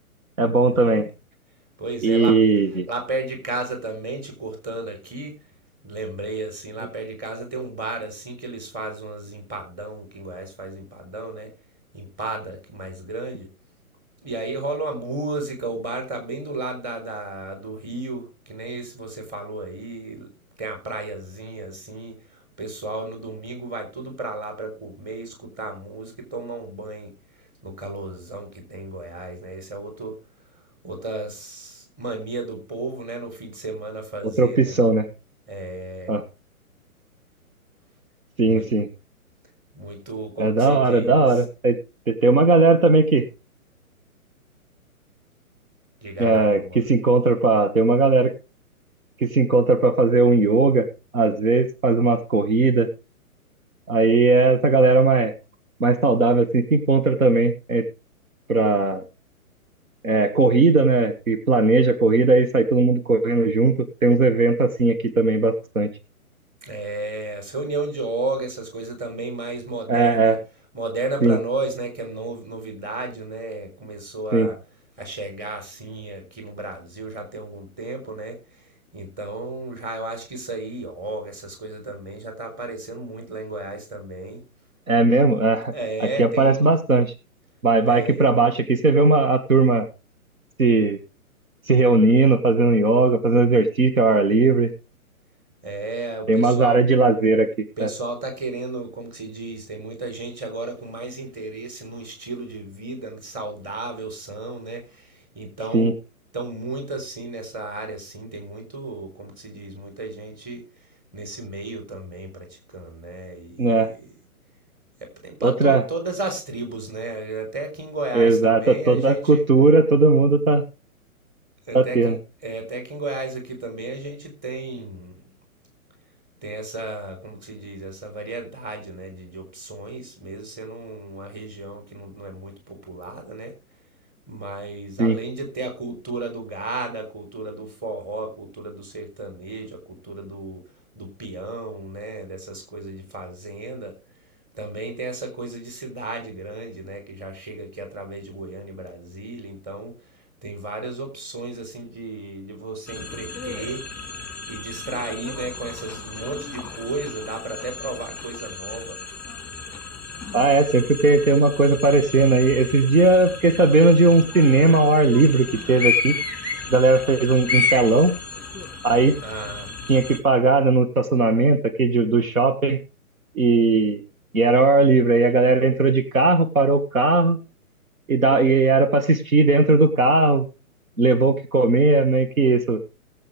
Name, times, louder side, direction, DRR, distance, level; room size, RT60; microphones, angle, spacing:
voice 1, 0.4-1.1 2.0-2.9 34.4-35.1 36.1-36.2 38.4-38.9 40.4-41.8 42.1-43.2 46.2-48.3 49.2-50.9 51.1-52.9 53.9-55.3 55.8-57.9 58.5-59.0 60.0-65.9 69.9-70.3 71.2-71.4 74.3-74.5 84.9-85.7 86.0-87.1 87.6-89.9 90.6-91.0 91.7-94.7 96.3-97.9 105.7-105.9 113.6-113.9 115.4-115.8 118.1-120.6 121.7-122.2 135.0-135.2 160.3-166.2 166.7-168.2 168.8-169.1 169.9-172.8 173.3-174.0 174.3-177.4 178.1-180.4 181.0-182.8, right 3 dB, 70° right, 7 dB, 1.8 m, -18 dB
voice 2, 1.8-2.4 2.9-5.3 5.8-11.5 11.9-13.5 14.2-20.3 20.6-27.1 27.6-30.2 30.8-34.8 35.5-36.1 38.4-38.7 39.7-41.3 46.0-46.8 66.6-70.4 70.7-74.6 75.0-78.4 78.9-84.4 85.7-86.7 87.9-88.2 95.6-96.8 97.8-106.0 106.3-110.6 111.1-114.1 115.0-119.4 121.7-122.1 122.4-125.2 126.4-133.5 134.3-140.6 141.0-143.9 144.5-149.9 150.4-153.8 154.5-159.2 169.2-169.7, right 2 dB, 20° right, 4 dB, 4.1 m, -33 dB
sound 1, 152.9-170.2, left 5 dB, 5° left, 1.7 m, -31 dB
20.0 x 8.1 x 3.4 m, 0.29 s
figure-of-eight pair, 130°, 43 cm